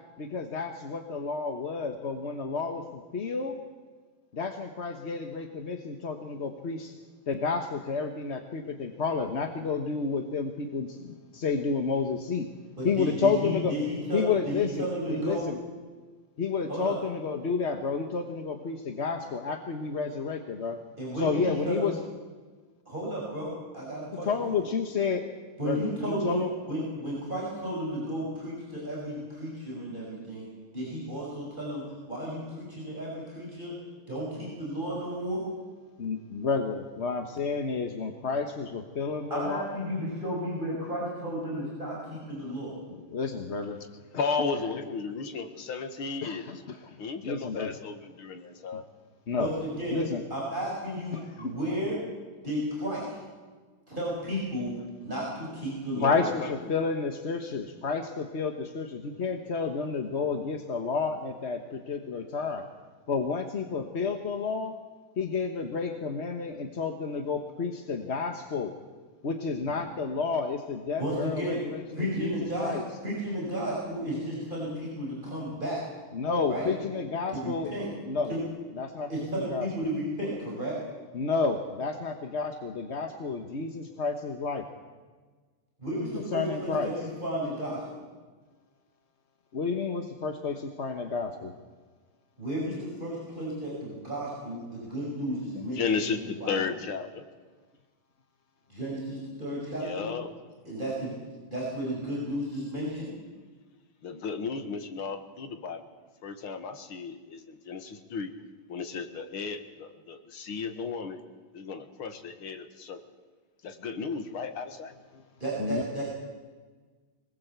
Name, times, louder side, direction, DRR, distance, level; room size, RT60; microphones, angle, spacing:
voice 1, 0.2-3.6 4.3-7.0 7.3-12.5 12.8-13.8 14.1-15.6 16.4-20.8 21.2-22.0 24.2-25.2 25.6-26.5 36.0-39.7 43.1-43.8 46.2-47.0 47.2-47.8 48.7-48.8 49.3-49.5 49.9-50.2 51.1-51.5 56.0-62.7 63.1-64.7 65.2-68.7 69.2-72.3 72.6-72.8 76.1-77.7 78.1-78.4 78.8-79.7 81.1-84.6 86.0-86.9 89.5-91.5 115.6-115.8, left 4 dB, 40° left, 5 dB, 1.3 m, -30 dB
voice 2, 12.8-15.5 16.7-17.0 21.0-21.9 22.9-24.3 24.5-24.6 25.6-30.5 30.7-33.7 34.1-35.4 39.3-42.7 49.3-50.0 50.3-52.0 52.4-53.2 53.9-54.7 55.0-56.1 71.0-71.6 71.9-72.8 73.0-75.8 76.5-76.7 77.3-77.9 78.3-78.4 79.1-80.8 85.8-88.0 92.4-96.6 98.7-100.1 100.6-101.2 101.5-103.1 115.4-116.0, equal, 20° right, -6 dB, 6.0 m, -33 dB
voice 3, 44.2-46.5 47.0-48.9 55.9-56.5 95.5-97.2 99.8-100.3 104.0-105.8 106.2-108.3 108.7-111.2 111.5-113.0 113.6-114.9, left 5 dB, 90° left, 8 dB, 2.6 m, -34 dB
25.5 x 19.0 x 8.2 m, 1.4 s
omnidirectional pair, 2.3 m